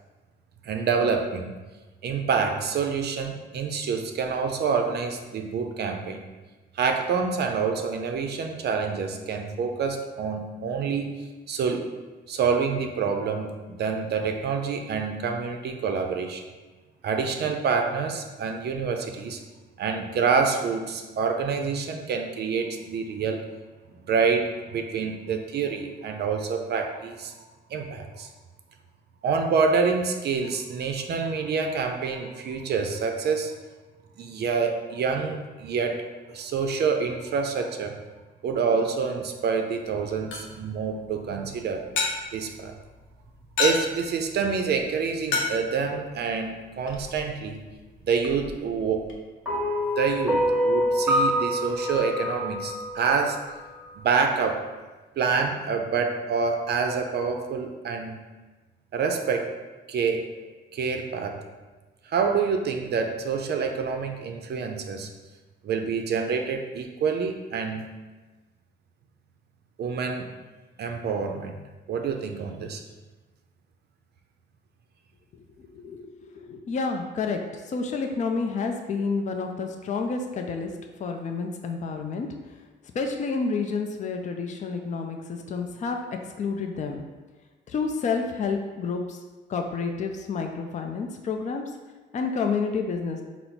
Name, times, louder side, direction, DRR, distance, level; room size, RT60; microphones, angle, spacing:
voice 1, 0.6-1.6 2.0-6.3 6.7-11.1 11.5-11.9 12.3-16.4 17.0-19.4 19.8-23.4 24.1-27.3 27.7-28.3 29.2-33.5 34.2-38.0 38.4-41.8 42.3-42.7 43.6-47.6 48.0-49.1 50.0-53.4 54.0-54.7 55.2-58.2 58.9-59.5 59.9-60.5 60.7-61.4 62.1-65.1 65.6-67.9 69.8-70.3 70.8-71.6 71.9-72.8, right 5 dB, 55° right, 4 dB, 0.5 m, -27 dB
sound 1, 39.8-49.1, left 4 dB, 80° left, 0.6 m, -34 dB
sound 2, 49.5-53.8, equal, 10° right, 1.0 m, -25 dB
voice 2, 75.3-80.7 81.0-82.3 82.9-86.0 86.4-87.0 87.7-89.2 89.5-91.6 92.1-93.2, left 4 dB, 40° left, 3 dB, 0.4 m, -29 dB
3.9 x 2.0 x 4.4 m, 1.2 s
cardioid pair, 90°, 20 cm